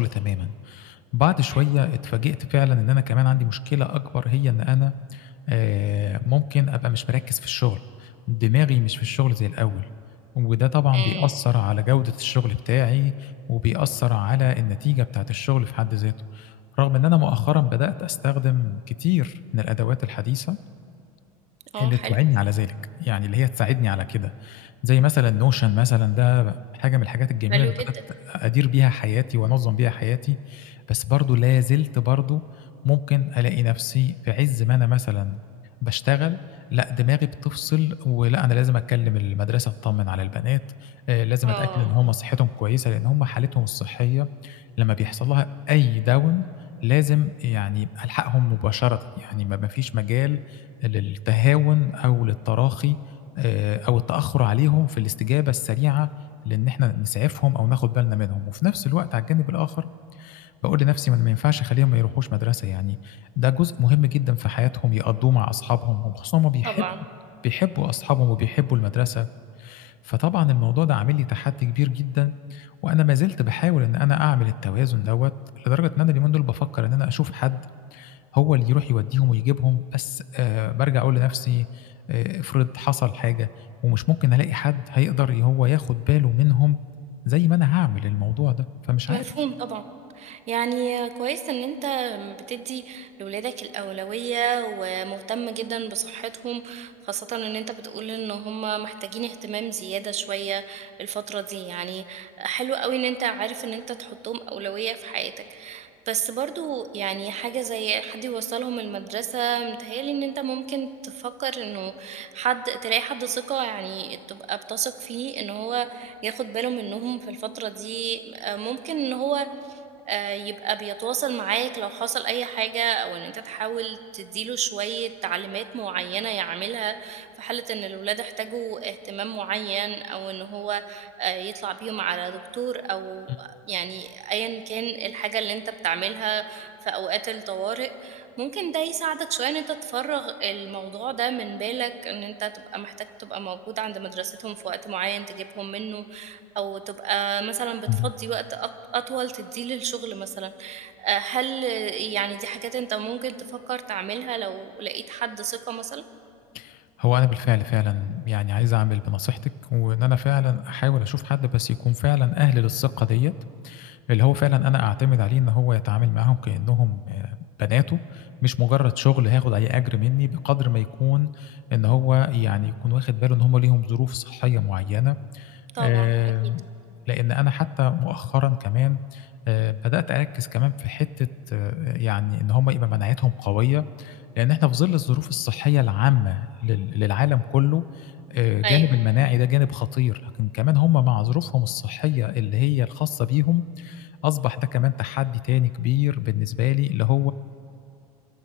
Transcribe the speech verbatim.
تمامًا. بعد شوية اتفاجئت فعلًا إن أنا كمان عندي مشكلة أكبر، هي إن أنا آآ ممكن أبقى مش مركّز في الشغل، دماغي مش في الشغل زي الأول، وده طبعًا إمم. بيأثّر على جودة الشغل بتاعي، وبيأثّر على النتيجة بتاعة الشغل في حد ذاته، رغم إن أنا مؤخرًا بدأت أستخدم كتير من الأدوات الحديثة آه اللي حلو. تساعدني على ذلك، يعني اللي هي تساعدني على كده، زي مثلًا notion مثلًا ده حاجة من الحاجات الجميلة حلو اللي جدًا. بدأت أدير بيها حياتي وأنظّم بيها حياتي، بس برضه لا زلت برضه ممكن ألاقي نفسي في عِز ما أنا مثلًا باشتغل، لأ دماغي بتفصل ولأ أنا لازم أكلم المدرسة أطمن على البنات، آآ لازم أتأكد إن آه. هُم صحتهم كويسة، لإن هُم حالتهم الصحية لمّا بيحصل لها أي down لازم يعني ألحقهم مباشرةً، يعني ما ما فيش مجال للتهاون أو للتراخي آآ أو التأخُّر عليهم في الاستجابة السريعة لإن إحنا نسعفهم أو ناخد بالنا منهم، وفي نفس الوقت على الجانب الآخر باقول لنفسي ما أنا ما ينفعش أخلّيهم ما يروحوش مدرسة، يعني ده جزء مهم جدًا في حياتهم يقضّوه مع أصحابهم، وخصوصًا هُم بيحبوا طبعًا. بيحبوا أصحابهم وبيحبوا المدرسة، فطبعًا الموضوع ده عامل لي تحدي كبير جدًا، وأنا ما زلت باحاول إن أنا أعمل التوازن دوّة، لدرجة إن أنا اليومين دول بافكّر إن أنا أشوف حد هو اللي يروح يودّيهم ويجيبهم، بس آآ بارجع أقول لنفسي آآ افرض حصل حاجة ومش ممكن ألاقي حد هيقدر ي هو ياخد باله منهم زي ما أنا هاعمل الموضوع ده، فمش عارف. مفهوم طبعًا. يعني كويس إن أنت بتدّي لولادك الأولوية ومهتم جدًا بصحتهم، خاصةً إن أنت بتقول إن هم محتاجين اهتمام زيادة شوية الفترة دي، يعني حلو أوي إن أنت عارف إن أنت تحطّهم أولوية في حياتك. بس برضه يعني حاجة زي حد يوصّلهم المدرسة، متهيأ لي إن أنت ممكن تفكّر إنه حد تلاقي حد ثقة يعني تبقى بتثق فيه إن هو ياخد باله منّهم في الفترة دي، آآ ممكن إن هو آآ يبقى بيتواصل معاك لو حصل أي حاجة، أو إن أنت تحاول تدّي له شوية تعليمات معيّنة يعملها في حالة إن الولاد احتاجوا اهتمام معيّن، أو إن هو آآ يطلع بيهم على دكتور، أو يعني أيًا كان الحاجة اللي أنت بتعملها في أوقات الطوارئ. ممكن ده يساعدك شوية إن أنت تفرّغ الموضوع ده من بالك، إن أنت تبقى محتاج تبقى موجود عند مدرستهم في وقت معيّن تجيبهم منه، أو تبقى مثلًا إمم. بتفضّي وقت أط أطول تدّيه للشغل مثلًا. آآ هل يعني دي حاجات أنت ممكن تفكّر تعملها لو لقيت حد ثقة مثلًا؟ هو أنا بالفعل فعلًا يعني عايز أعمل بنصيحتِك، وإن أنا فعلًا أحاول أشوف حد بس يكون فعلًا أهل للثقة ديّة، اللي هو فعلًا أنا أعتمد عليه إن هو يتعامل معاهم كإنهم آآ بناته، مش مجرد شغل هياخد عليه أجر منّي، بقدر ما يكون إن هو يعني يكون واخد باله إن هم ليهم ظروف صحية معيّنة، طبعًا، أكيد. آآ لإن أنا حتى مؤخرًا كمان آآ بدأت أركّز كمان في حتّة آه، يعني إن هم يبقى مناعتهم قوية، لإن إحنا في ظِل الظروف الصحية العامة لل للعالم كُلّه، آآ الجانب أيوه. المناعي ده جانب خطير، لكن كمان هم مع ظروفهم الصحية اللي هي الخاصة بيهم، أصبح ده كمان تحدّي تاني كبير بالنسبة لي، اللي هو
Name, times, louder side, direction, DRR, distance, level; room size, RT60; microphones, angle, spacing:
voice 1, 0.0-9.9 10.3-20.6 21.8-27.7 28.3-32.4 32.8-35.4 35.8-36.4 36.7-46.5 46.8-53.0 53.3-56.1 56.5-59.9 60.2-66.9 67.4-69.3 69.6-75.3 75.6-77.6 77.9-83.5 83.8-86.8 87.3-89.2 147.9-148.1 156.5-163.3 163.6-176.7 177.1-197.3, left 16 dB, 50° left, 18 dB, 0.4 m, -22 dB
voice 2, 10.9-11.3 21.7-22.2 27.5-27.9 41.4-41.9 66.6-67.0 89.1-89.8 90.1-119.8 120.1-156.0 175.7-176.1 176.4-176.5 188.6-188.9, right 9 dB, 35° right, 13 dB, 0.8 m, -30 dB
24.0 x 13.5 x 3.6 m, 2.5 s
hypercardioid pair, 75°, 19 cm